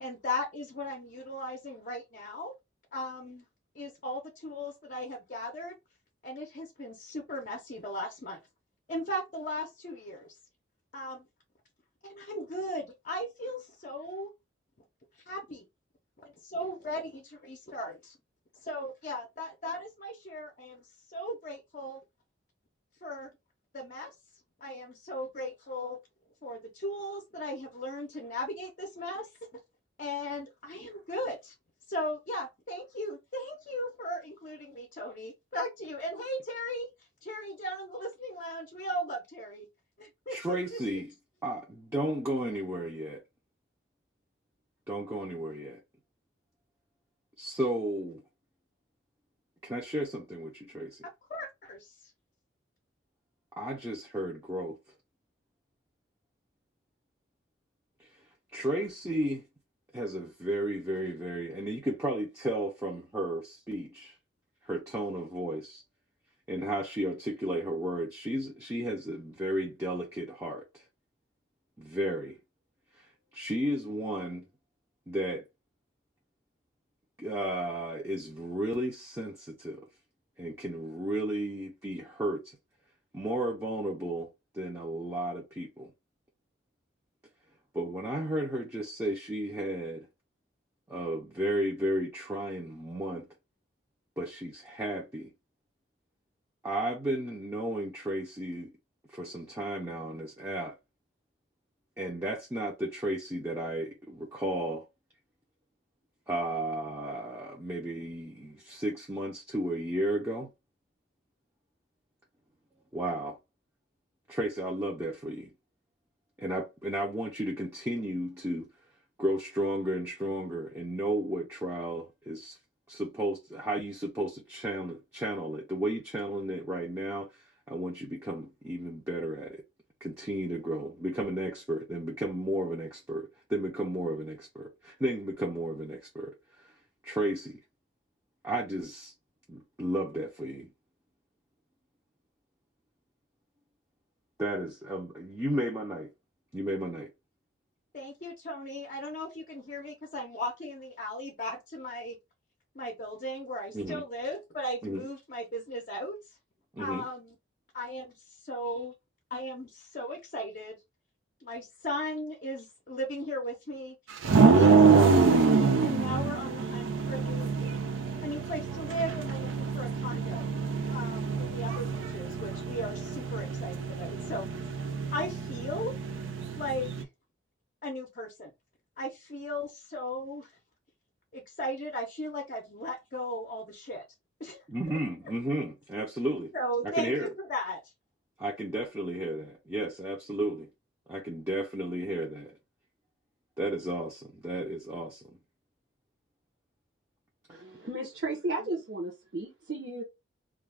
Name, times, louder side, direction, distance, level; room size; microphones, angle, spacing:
voice 1, 0.0-2.5 2.9-3.4 3.7-5.7 6.2-8.4 8.9-10.4 10.9-11.2 12.0-14.3 15.3-15.6 16.2-18.2 18.6-22.0 23.0-23.3 23.7-24.1 24.6-26.0 26.4-29.3 30.0-31.5 31.9-36.9 37.2-39.7 40.0-40.8 51.3-52.1 147.9-152.2 152.7-156.4 156.8-157.3 157.7-158.9 159.3-160.8 161.4-164.0 164.4-167.5 168.2-170.5 170.9-174.7 175.1-175.9 176.5-176.9 177.8-178.5 179.0-180.5 181.3-184.0 184.4-184.6 186.5-187.9, equal, 40° left, 0.5 m, -37 dB
voice 2, 40.3-41.1 41.4-43.2 44.9-45.8 47.4-48.2 49.6-51.0 53.6-54.8 58.5-59.4 59.9-64.2 64.6-65.8 66.5-70.8 71.8-72.4 72.9-74.5 75.1-75.4 77.2-79.8 80.4-82.6 83.1-84.3 84.5-85.9 87.7-90.1 90.9-93.3 94.2-95.3 96.6-98.7 99.1-100.8 102.0-104.8 106.3-110.5 112.9-113.4 114.3-115.5 116.4-118.7 119.2-122.6 122.9-129.6 130.0-136.7 137.0-137.6 138.4-139.1 139.5-140.7 144.4-146.1 146.5-147.1 153.7-154.0 154.8-155.1 156.7-157.0 184.7-186.5 186.8-187.3 188.4-190.7 191.1-192.5 193.6-195.4 197.5-197.6, right 1 dB, 15° right, 0.5 m, -33 dB
sound 1, 164.2-177.0, right 4 dB, 90° right, 0.5 m, -26 dB
voice 3, 197.5-200.0, right 2 dB, 55° right, 0.8 m, -34 dB
2.4 x 2.2 x 3.3 m
head